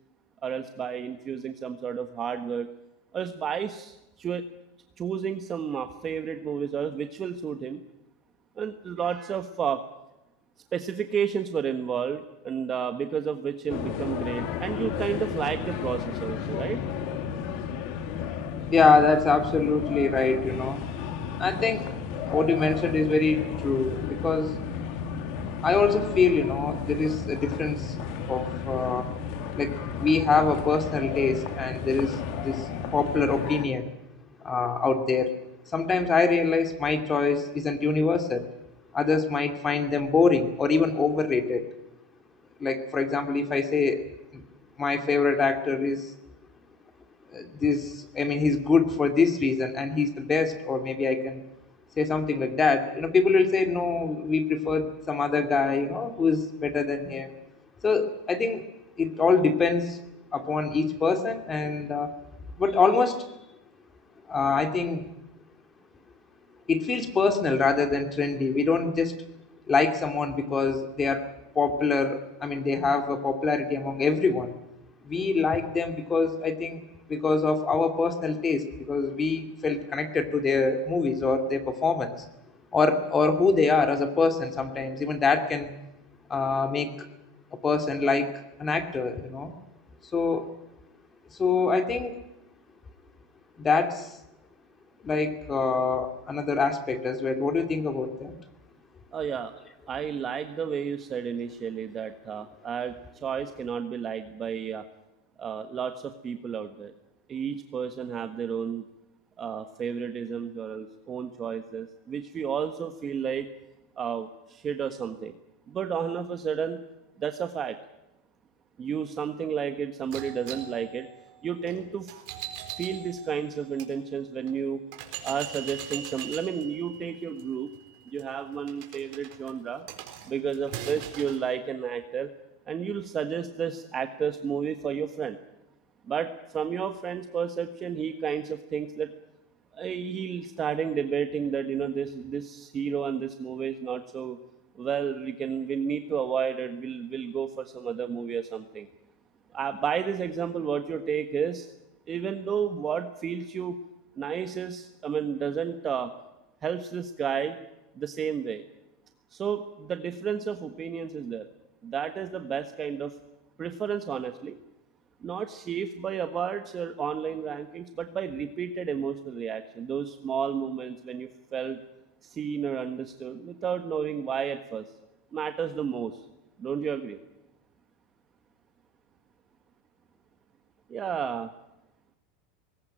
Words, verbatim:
or else by infusing some sort of hard work, or else by s- choo- choosing some uh, favorite movies or which will suit him. And lots of uh, specifications were involved, and uh, because of which he'll become great, and you kind of like the process also, right? Yeah, that's absolutely right, you know. I think what you mentioned is very true because I also feel, you know, there is a difference of uh, like we have a personal taste and there is this popular opinion uh, out there. Sometimes I realize my choice isn't universal. Others might find them boring or even overrated. Like, for example, if I say my favorite actor is this, I mean, he's good for this reason and he's the best, or maybe I can say something like that, you know, people will say no, we prefer some other guy, you know, who is better than him. So I think it all depends upon each person, and uh, but almost uh, I think it feels personal rather than trendy. We don't just like someone because they are popular, I mean they have a popularity among everyone. We like them because I think because of our personal taste, because we felt connected to their movies or their performance, or or who they are as a person. Sometimes even that can uh, make a person like an actor, you know. So so I think that's like uh, another aspect as well. What do you think about that? Oh yeah, I like the way you said initially that uh, our choice cannot be liked by uh, uh, lots of people out there. Each person have their own uh, favoritisms or else own choices, which we also feel like uh, shit or something. But all of a sudden, that's a fact. You something like it, somebody doesn't like it. You tend to f- feel these kinds of intentions when you are suggesting some. I mean, you take your group, you have one favorite genre because of which you like an actor, and you'll suggest this actor's movie for your friend. But from your friend's perception, he kinds of thinks that uh, he'll starting debating that, you know, this this hero and this movie is not so well, we can we need to avoid it, we'll we'll go for some other movie or something. Uh, by this example, what you take is, even though what feels you nice is, I mean, doesn't uh, helps this guy the same way. So the difference of opinions is there. That is the best kind of preference, honestly, not shaped by awards or online rankings, but by repeated emotional reaction. Those small moments when you felt seen or understood without knowing why at first matters the most. Don't you agree? Yeah.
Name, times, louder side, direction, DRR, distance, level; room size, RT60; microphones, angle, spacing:
voice 1, 0.4-2.7 3.1-4.4 5.0-7.8 8.6-9.8 10.7-16.8 99.1-99.5 99.9-102.9 103.2-104.8 105.4-106.9 107.3-108.8 109.4-113.5 114.0-115.3 115.7-116.8 117.2-117.8 118.8-121.1 121.4-122.2 122.8-124.8 125.2-127.7 128.1-129.9 130.3-132.3 132.7-135.4 136.1-139.1 139.7-144.4 144.8-148.9 149.5-151.7 152.1-153.8 154.2-156.1 156.6-157.6 157.9-158.6 159.3-161.5 161.8-163.1 163.6-164.6 165.2-171.8 172.2-174.8 175.3-176.3 176.6-177.2 180.9-181.5, right 7 dB, 30° right, 7 dB, 1.4 m, -31 dB
sound 1, 13.7-33.7, left 7 dB, 60° left, 2.5 m, -33 dB
voice 2, 18.7-20.8 21.4-21.9 22.3-24.5 25.6-28.0 28.3-29.1 29.6-33.9 34.4-35.3 35.7-38.5 38.9-41.6 42.6-44.0 44.3-44.4 44.8-46.1 47.3-51.4 52.0-57.3 57.8-58.7 59.0-60.0 60.3-62.1 62.6-63.3 64.3-65.0 66.7-69.2 69.7-71.3 71.5-74.5 75.0-76.8 77.1-82.1 82.7-85.7 86.3-87.1 87.6-89.5 90.1-90.5 91.4-92.1 93.6-94.1 95.0-98.3, left 4 dB, 20° left, 7 dB, 2.5 m, -25 dB
sound 2, 120.1-123.9 124.5-124.6 124.9-131.4, right 11 dB, 60° right, 4.2 m, -41 dB
20.0 x 18.0 x 9.0 m, 0.93 s
supercardioid pair, 125°, 0 cm